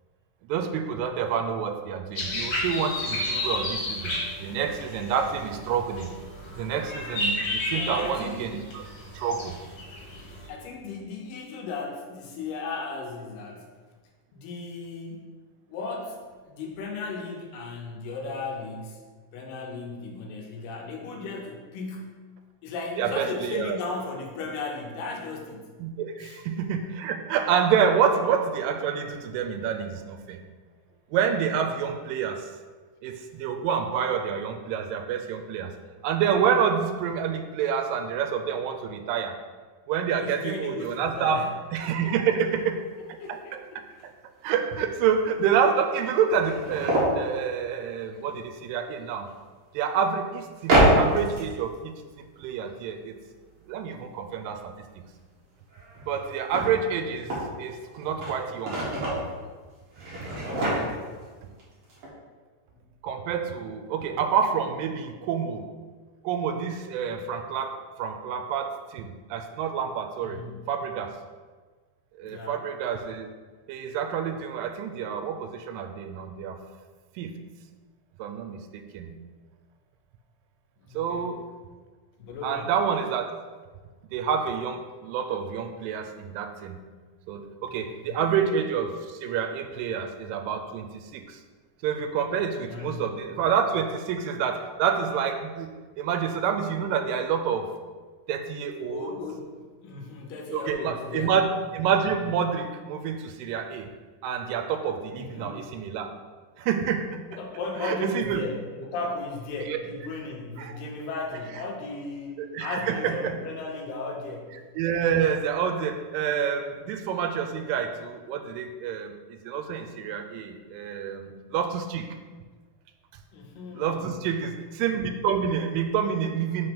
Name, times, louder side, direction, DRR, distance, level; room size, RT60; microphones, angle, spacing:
voice 1, 0.5-6.1 6.6-8.8 9.1-9.6 23.0-23.8 25.8-30.4 31.1-32.5 33.0-35.7 36.0-39.4 39.9-41.5 41.7-42.8 43.3-43.6 44.4-49.3 49.7-51.9 52.4-53.2 53.7-54.7 56.1-57.3 57.6-58.9 63.0-65.6 66.2-70.4 70.7-71.2 72.2-73.3 73.7-76.6 77.2-77.3 78.2-79.1 80.9-81.4 82.4-83.3 84.1-86.7 87.3-91.4 91.8-97.7 98.3-99.1 100.5-103.9 104.2-106.1 106.6-107.2 107.8-108.4 109.7-109.8 110.6-110.8 112.4-113.4 114.8-122.1 123.7-126.7, right 7 dB, 85° right, 7 dB, 2.2 m, -28 dB
sound 1, 2.2-10.5, left 1 dB, 45° left, 1.9 m, -32 dB
voice 2, 7.7-8.5 10.5-13.7 14.3-15.4 15.7-19.0 19.3-22.3 22.6-25.7 26.2-26.4 33.1-33.2 40.2-41.5 41.8-43.8 60.2-60.9 70.2-70.7 72.2-72.7 80.8-81.4 82.2-82.7 87.8-88.2 92.6-93.1 98.9-101.3 105.1-105.7 107.3-114.6 123.3-124.1, left 3 dB, 80° left, 1 dB, 2.5 m, -36 dB
sound 2, 42.9-43.0 43.2-43.3 43.9-44.0 45.1-45.2 45.4-45.5 46.1-47.2 49.3-49.4 50.6-51.7 55.7-57.5 57.9-59.3 59.9-61.2 61.6-61.7 61.9-62.1, right 1 dB, 50° right, 1.9 m, -26 dB
6.0 x 3.9 x 5.1 m, 1.4 s
omnidirectional pair, 3.9 m